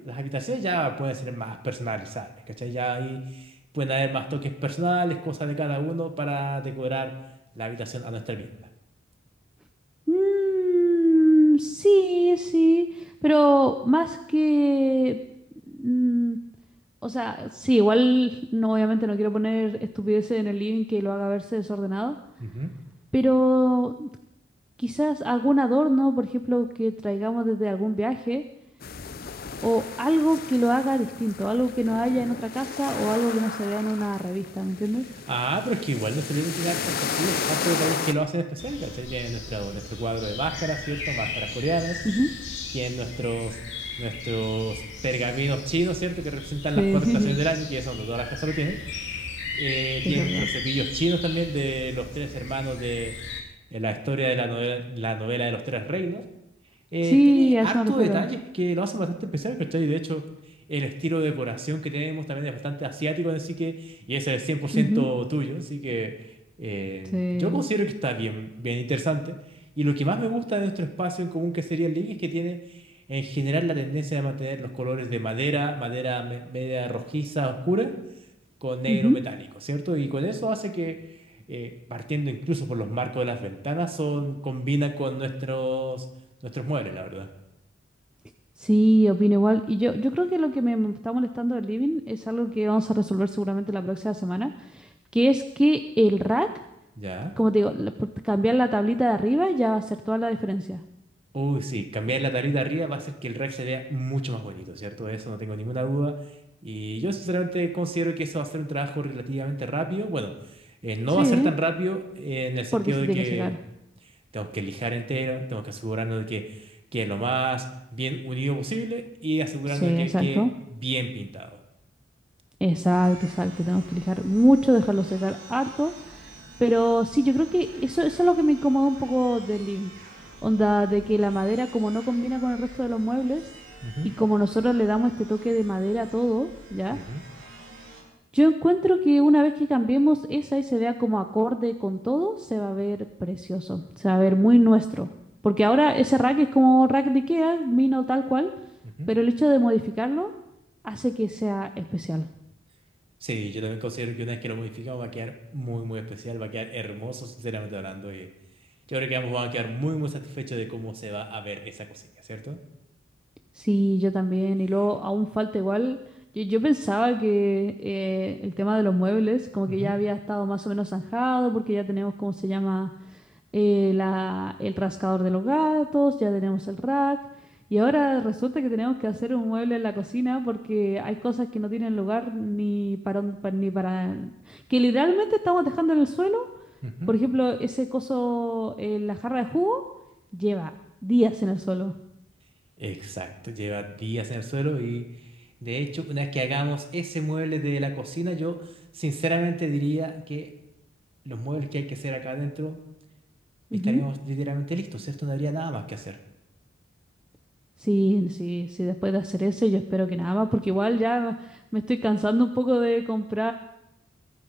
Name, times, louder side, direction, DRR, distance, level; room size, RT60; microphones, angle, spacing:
voice 1, 0.0-7.1 7.5-8.5 22.4-22.7 35.3-42.0 42.7-43.6 44.0-48.8 49.5-53.1 53.7-56.2 56.9-60.2 60.7-66.3 66.6-69.3 69.8-72.8 73.1-77.9 78.6-81.0 81.5-86.0 86.4-87.3 97.0-97.3 101.3-106.2 106.6-110.3 110.8-113.6 114.3-117.6 117.9-120.5 120.7-121.6 133.8-134.1 136.9-137.2 149.0-149.1 153.2-158.3 158.9-162.0 162.3-162.6 169.7-169.9 186.8-187.1 192.8-195.1 195.6-198.6 198.9-200.5 201.2-202.8 203.8-206.2, right 2 dB, 30° right, 8 dB, 1.3 m, -29 dB
voice 2, 10.1-15.2 15.8-16.4 17.0-22.2 23.1-24.1 24.8-28.4 29.6-35.1 42.0-42.3 46.8-47.4 50.0-50.5 57.0-58.3 64.7-65.1 67.1-67.6 78.9-79.2 88.6-96.5 97.4-100.8 111.2-111.5 112.7-113.6 119.8-120.5 122.6-126.3 126.6-129.9 130.4-133.4 134.2-137.0 138.3-145.1 145.4-148.5 149.1-150.3 150.8-152.3 163.6-166.0 166.3-172.9 173.5-177.2 177.7-186.5 187.1-189.8 190.3-190.7 191.0-191.9 203.7-204.0 207.8-213.5, equal, 5° right, 7 dB, 0.5 m, -23 dB
sound 1, 28.8-38.1, left 6 dB, 50° left, 0.7 m, -33 dB
sound 2, 38.6-53.4, left 4 dB, 75° left, 2.3 m, -35 dB
sound 3, 122.9-138.0, right 2 dB, 90° right, 3.7 m, -46 dB
22.0 x 9.7 x 5.1 m, 0.84 s
head